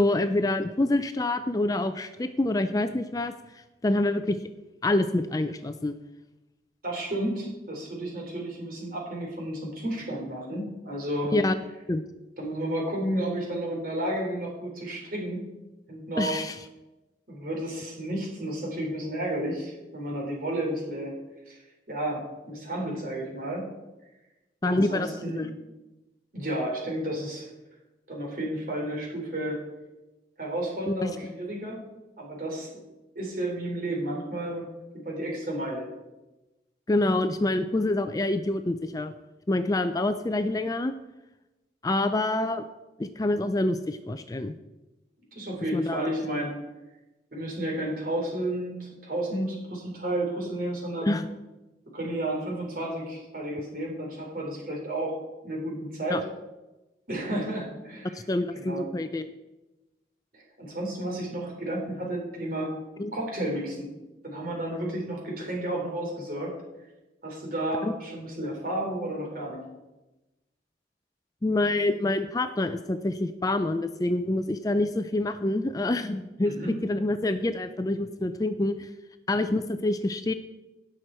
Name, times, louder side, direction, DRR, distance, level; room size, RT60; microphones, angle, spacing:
voice 1, 0.0-4.4 4.8-5.9 11.3-11.6 11.9-12.0 16.2-16.6 24.6-25.5 30.9-31.1 36.9-39.1 39.5-40.9 41.8-42.6 43.0-44.5 45.7-46.0 51.0-51.3 56.1-56.2 58.1-59.3 63.0-63.1 67.8-67.9 71.4-76.5 76.8-78.9 79.3-80.3, left 2 dB, 20° left, 9 dB, 0.4 m, -26 dB
voice 2, 6.8-11.3 12.4-15.4 15.9-16.4 17.3-21.2 21.5-21.6 21.9-23.6 24.6-25.6 26.3-27.4 28.1-29.6 30.4-31.8 32.2-32.7 33.1-34.7 35.0-35.9 45.3-46.6 47.3-51.1 51.9-55.2 55.4-56.2 57.1-58.2 58.5-58.8 60.3-62.7 63.1-63.9 64.2-66.5 67.2-69.6 76.4-76.7, right 1 dB, 50° right, -1 dB, 3.3 m, -32 dB
17.0 x 6.1 x 4.4 m, 1.0 s
head